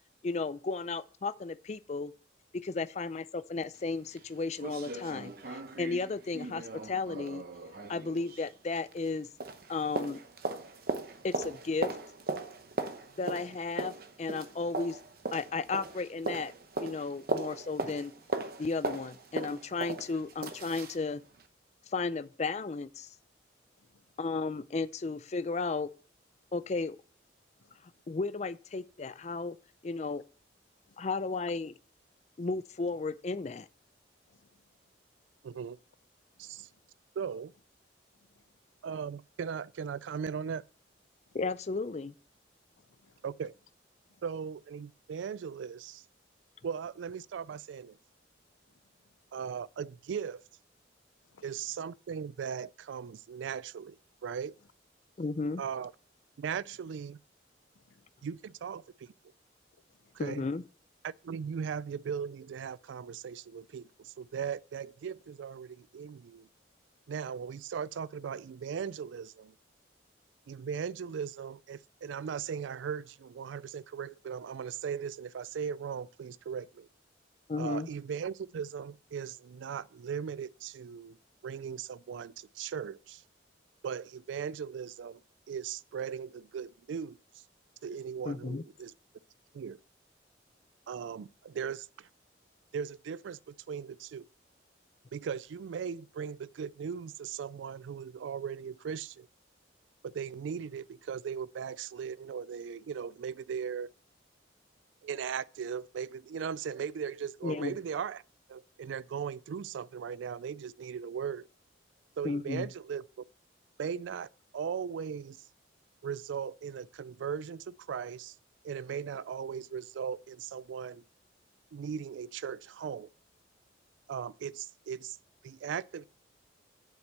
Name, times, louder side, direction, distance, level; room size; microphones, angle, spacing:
voice 1, 0.2-2.1 2.5-7.4 7.9-9.3 9.7-10.2 11.2-12.0 13.2-15.0 15.3-16.5 16.8-18.1 18.6-21.2 21.9-23.1 24.2-25.9 26.5-27.0 28.1-29.6 29.8-30.2 31.0-31.7 32.4-33.7 41.3-42.1 55.2-55.6 60.2-60.6 77.5-77.9 88.2-88.6 107.4-107.8 112.2-112.7, left 3 dB, 35° left, 0.4 m, -34 dB
sound 1, 3.7-3.8 4.2-4.3 4.6-9.2 9.4-21.0 21.4-21.5, right 3 dB, 50° right, 0.9 m, -38 dB
voice 2, 12.7-13.0 17.2-17.3 21.8-21.9 23.8-24.1 27.6-27.8 30.9-31.1 34.3-34.7 36.4-36.8 38.1-38.5 41.3-41.4 42.7-43.2 44.1-44.2 48.7-49.1 51.2-51.5 55.2-55.3 57.8-58.1 59.9-60.2, left 4 dB, 90° left, 0.6 m, -68 dB
voice 3, 35.4-35.8 36.4-36.7 37.2-37.5 38.8-40.6 43.2-43.5 44.2-46.1 46.6-48.0 49.3-50.4 51.4-54.0 54.2-54.5 55.6-55.9 56.4-57.2 58.2-59.1 60.1-60.5 61.0-66.5 67.1-69.5 70.5-76.9 77.6-81.2 81.4-83.2 83.8-85.2 85.5-87.2 87.8-88.9 89.5-89.8 90.9-92.1 92.7-94.3 95.1-99.3 100.0-103.9 105.0-108.2 108.5-111.5 112.2-113.0 113.8-115.5 116.0-118.4 118.6-121.0 121.7-123.1 124.1-125.2 125.4-126.1, right 7 dB, 75° right, 0.3 m, -38 dB
7.5 x 5.9 x 6.6 m
head